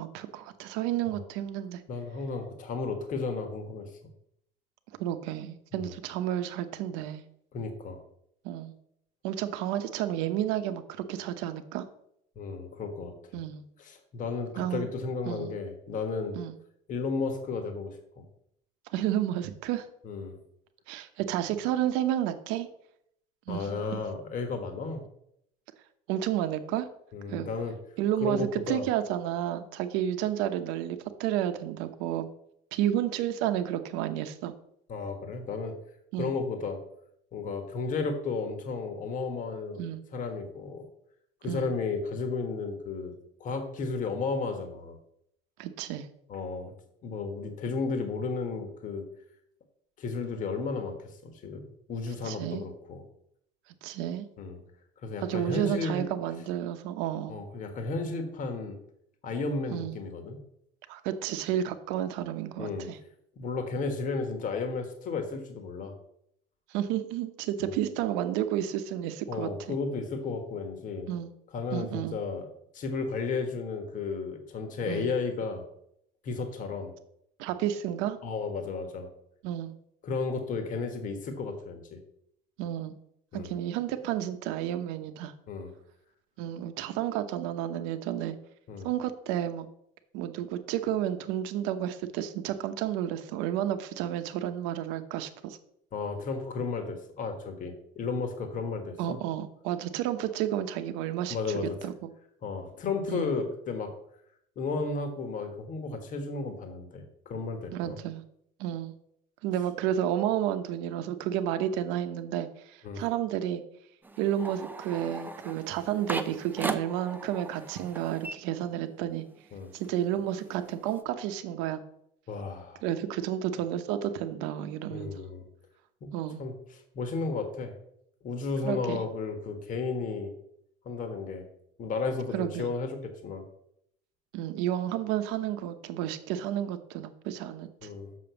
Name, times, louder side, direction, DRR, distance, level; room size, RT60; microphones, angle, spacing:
voice 1, 0.0-1.8 5.0-7.2 8.4-8.7 9.2-11.8 13.3-13.6 14.6-14.9 15.3-15.5 16.4-16.5 18.9-19.9 20.9-22.7 23.5-23.8 26.1-26.9 27.3-27.5 28.0-32.3 32.7-34.5 36.1-36.3 39.8-40.0 41.4-41.7 45.6-46.1 52.2-52.6 53.8-54.3 55.2-57.4 59.7-60.0 60.9-63.0 66.7-69.5 71.1-71.3 71.7-72.2 74.9-75.1 77.4-78.2 79.4-79.7 82.6-82.9 83.3-85.3 86.4-88.4 88.8-89.7 90.1-95.6 99.0-102.1 103.1-103.3 107.7-108.2 108.6-108.9 109.4-113.6 114.2-119.2 119.7-121.8 122.8-125.2 126.1-126.5 128.6-129.0 132.3-132.7 134.3-137.9, right 11 dB, 85° right, 9 dB, 0.9 m, -31 dB
voice 2, 1.9-3.9 5.7-5.9 7.5-8.0 12.3-13.4 13.8-16.4 16.9-18.2 20.0-20.4 23.5-25.0 27.1-27.7 28.2-28.9 34.9-35.7 36.2-36.8 37.3-39.8 40.1-40.9 41.4-43.1 43.4-45.0 46.3-46.7 47.0-49.0 50.0-51.6 51.9-53.0 54.4-54.6 55.0-56.0 57.3-58.8 59.2-60.4 62.6-62.9 63.4-65.9 67.6-67.7 69.3-71.1 71.5-72.5 72.7-75.6 76.2-76.9 78.2-79.1 80.0-82.0 83.3-83.5 85.5-85.7 88.7-88.9 95.9-99.2 101.3-101.8 102.4-103.9 104.6-108.0 112.8-113.0 119.5-119.7 122.3-122.8 124.9-125.5 126.0-126.1 126.4-127.8 128.2-130.3 130.8-131.5 131.8-133.4 137.8-138.2, left 4 dB, 40° left, 6 dB, 1.4 m, -33 dB
sound 1, 114.0-119.2 119.5-121.0, right 3 dB, 10° right, 0.6 m, -39 dB
6.6 x 5.3 x 6.9 m, 0.74 s
cardioid pair, 130°, 20 cm